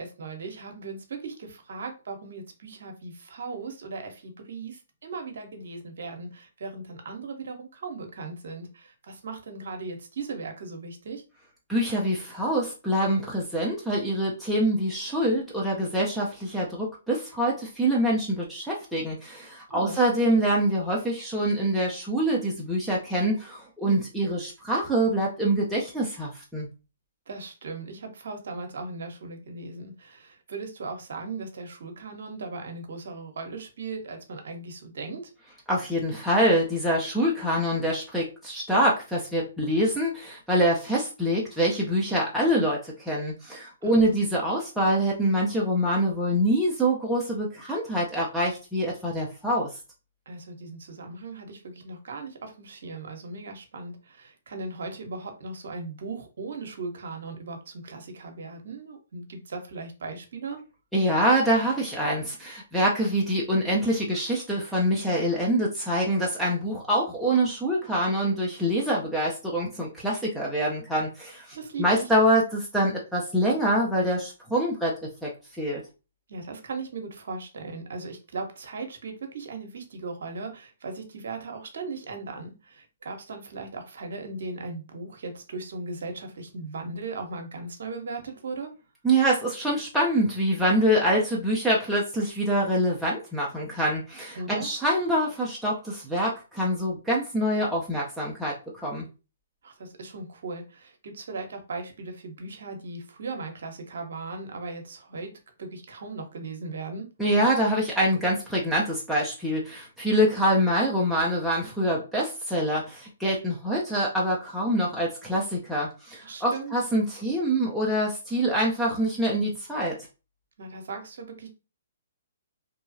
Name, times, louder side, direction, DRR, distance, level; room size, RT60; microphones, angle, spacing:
voice 1, 0.0-11.2 19.7-20.0 27.3-35.2 43.8-43.9 50.3-60.6 71.5-72.1 76.3-88.7 94.4-94.7 99.6-105.3 105.6-107.1 116.2-116.8 120.6-121.5, right 3 dB, 65° right, 5 dB, 0.8 m, -38 dB
voice 2, 11.7-26.7 35.7-49.7 60.9-74.9 75.2-75.3 75.6-75.8 89.0-98.5 98.8-99.1 107.2-119.9, right 1 dB, ahead, -6 dB, 0.6 m, -25 dB
2.7 x 2.3 x 2.6 m, 0.31 s
hypercardioid pair, 130°, 0 cm